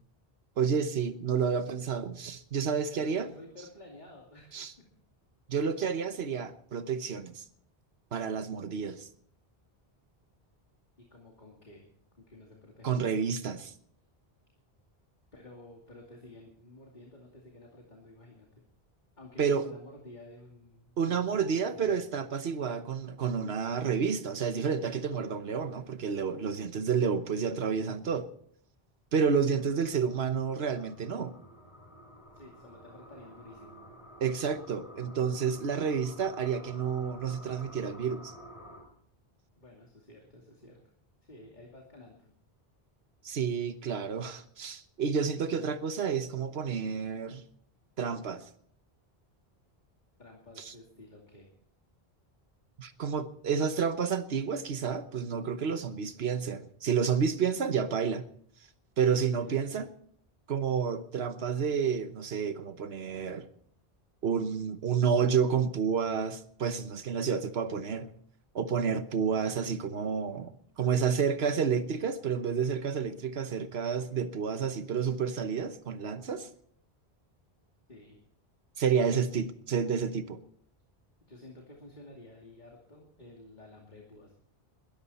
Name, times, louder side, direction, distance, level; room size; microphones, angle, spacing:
voice 1, 0.6-3.3 4.5-4.7 5.5-7.4 8.1-9.1 12.8-13.7 19.4-19.6 21.0-28.3 29.1-31.3 34.2-38.3 43.2-47.4 48.0-48.4 50.7-50.8 52.8-58.2 59.0-59.9 60.5-63.5 64.2-68.1 68.5-76.5 78.8-80.4, right 6 dB, 90° right, 1.3 m, -30 dB
voice 2, 2.9-4.7 11.0-11.8 12.2-13.1 15.3-18.6 19.2-22.2 32.3-33.8 39.5-40.9 41.2-42.2 50.2-51.5 57.4-58.0 59.0-59.8 77.9-78.2 81.3-84.3, left 1 dB, 50° left, 2.8 m, -52 dB
sound 1, 29.3-38.8, equal, 30° left, 3.8 m, -51 dB
21.0 x 14.0 x 4.2 m
omnidirectional pair, 1.0 m